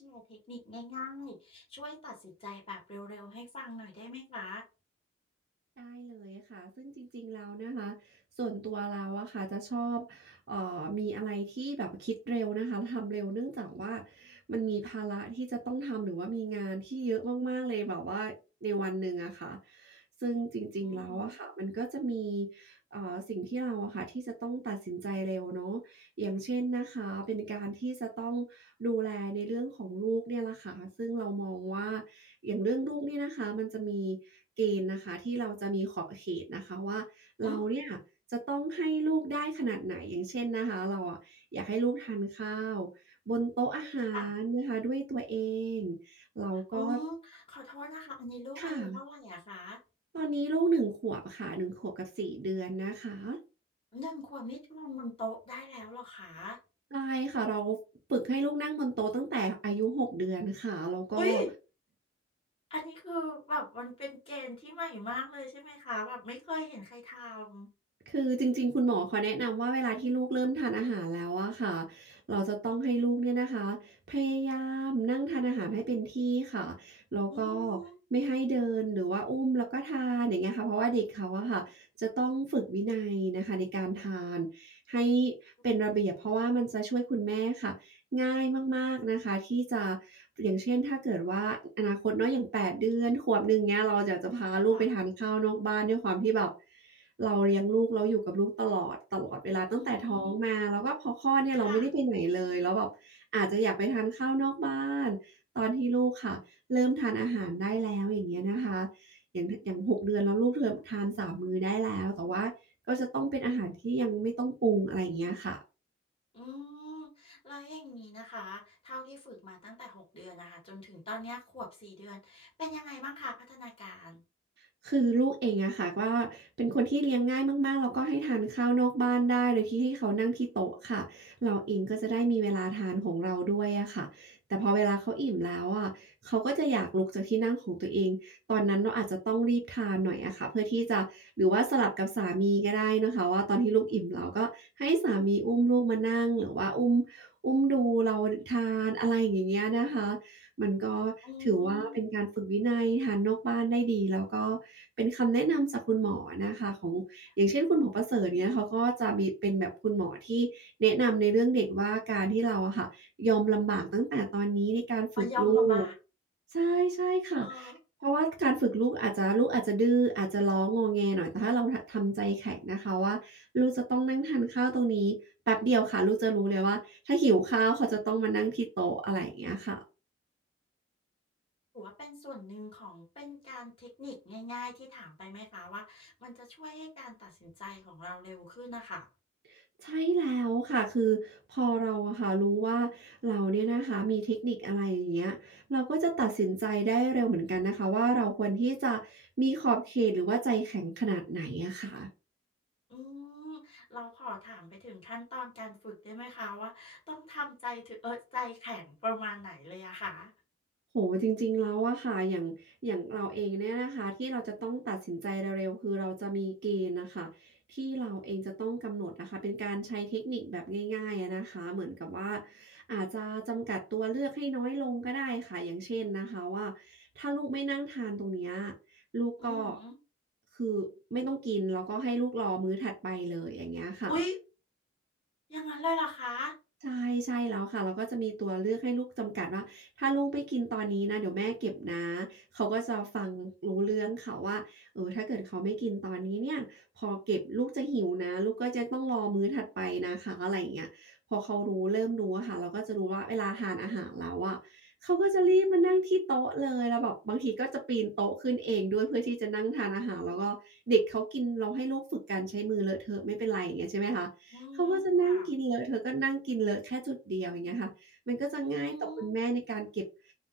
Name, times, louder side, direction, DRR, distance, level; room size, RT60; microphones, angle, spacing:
voice 1, 0.0-4.6 20.8-21.3 37.4-37.7 44.0-44.3 46.7-49.8 53.9-56.6 61.1-61.5 62.7-67.7 77.3-77.9 94.7-94.8 99.7-100.4 101.5-101.9 116.3-124.2 151.2-152.0 165.2-165.9 167.3-167.8 181.7-189.1 202.9-210.3 229.4-230.0 234.0-234.4 235.5-236.5 264.5-265.5 268.6-269.3, left 2 dB, 30° left, -1 dB, 1.3 m, -40 dB
voice 2, 5.8-7.9 8.4-10.2 10.5-18.3 18.6-19.6 19.9-25.8 26.2-28.5 28.8-34.2 34.6-37.0 37.4-37.9 38.3-41.2 41.5-42.9 43.3-46.0 46.4-47.0 48.6-49.0 50.1-53.4 56.9-57.8 58.1-61.4 68.1-73.8 74.1-77.8 78.1-85.4 85.6-87.8 88.1-96.5 97.2-105.2 105.6-106.4 106.7-108.9 109.3-112.5 112.9-115.6 124.8-165.9 166.5-167.7 168.0-175.2 175.5-179.8 189.8-202.1 210.9-212.5 212.8-217.3 217.7-226.7 227.2-228.7 229.1-229.8 230.6-234.1 236.8-254.6 255.0-260.6 260.9-267.9 268.3-270.0, right 3 dB, 65° right, 1 dB, 0.6 m, -30 dB
2.6 x 2.2 x 3.6 m, 0.29 s
head